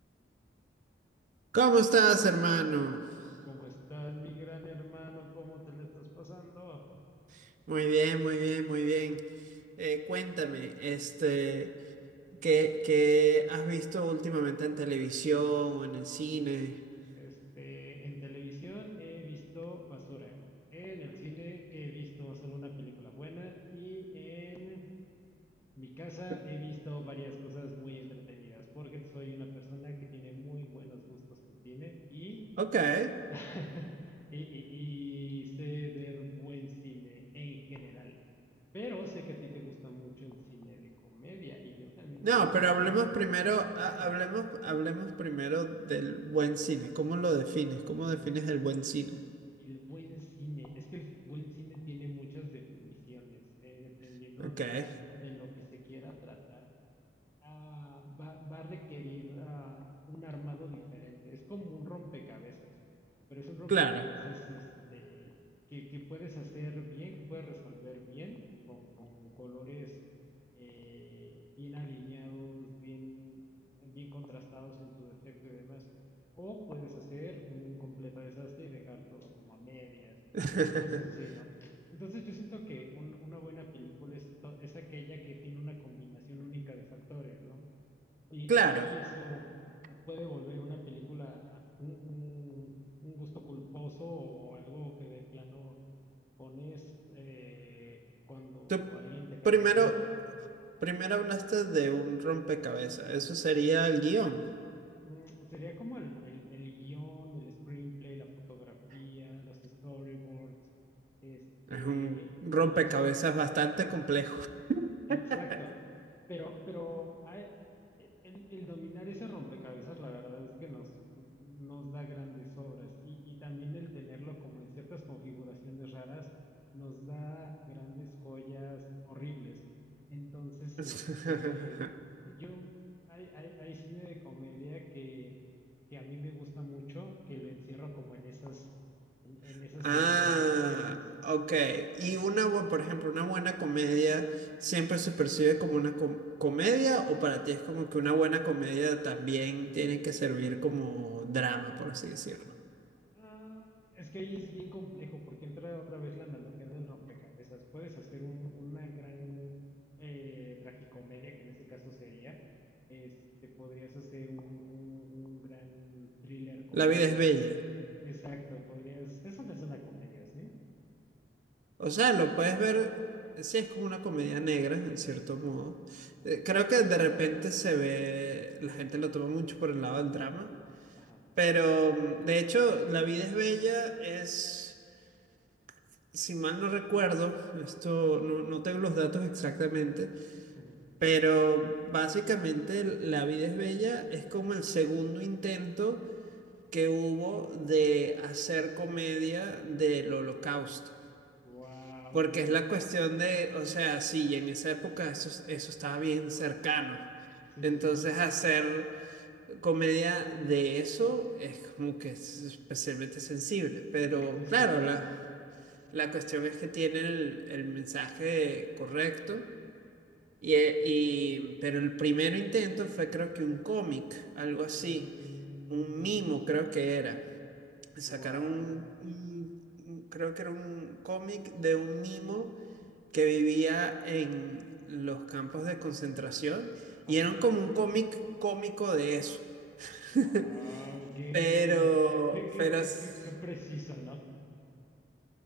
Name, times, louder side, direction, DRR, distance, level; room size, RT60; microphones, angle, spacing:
voice 1, 1.5-3.0 7.7-9.2 9.8-11.7 12.4-16.8 32.6-33.2 42.2-49.2 54.4-54.9 63.7-64.1 80.3-81.0 88.5-88.9 98.7-98.8 99.4-100.0 100.8-104.4 111.7-115.4 130.8-131.9 139.8-140.9 141.2-152.4 166.7-167.6 171.8-172.9 173.4-180.5 181.4-184.7 186.1-190.1 191.0-196.0 196.7-200.8 202.1-207.0 207.6-208.9 209.5-215.0 215.9-219.5 220.4-225.1 225.7-227.2 228.0-229.5 229.8-232.5 233.1-236.7 237.1-239.4 239.8-240.5 241.3-242.9, right 4 dB, 45° right, 11 dB, 0.4 m, -30 dB
voice 2, 3.4-6.8 17.1-20.4 20.7-24.8 25.8-32.4 33.3-38.2 38.7-43.5 43.8-44.2 49.6-56.7 57.4-62.6 63.3-64.6 64.9-65.4 65.7-68.4 68.7-70.0 70.6-73.4 73.8-75.9 76.4-80.2 80.6-87.7 88.3-89.4 89.9-92.7 93.0-95.8 96.4-98.0 98.3-99.9 105.0-110.5 111.2-111.4 111.7-112.3 112.6-113.1 115.1-115.7 116.3-117.5 118.0-120.9 121.2-126.3 126.7-129.6 130.1-131.0 131.3-131.9 132.3-132.8 133.1-135.4 135.9-138.7 139.2-141.0 153.1-159.5 160.0-162.4 162.9-163.1 163.4-167.5 168.0-170.5 176.1-176.3 181.0-181.2 190.6-190.8 201.4-202.6 207.5-207.9 214.1-214.9 224.7-226.2 228.0-228.8 237.1-237.4 240.0-241.9 242.3-244.2, equal, 15° left, 2 dB, 0.7 m, -45 dB
11.0 x 4.8 x 5.3 m, 2.5 s
head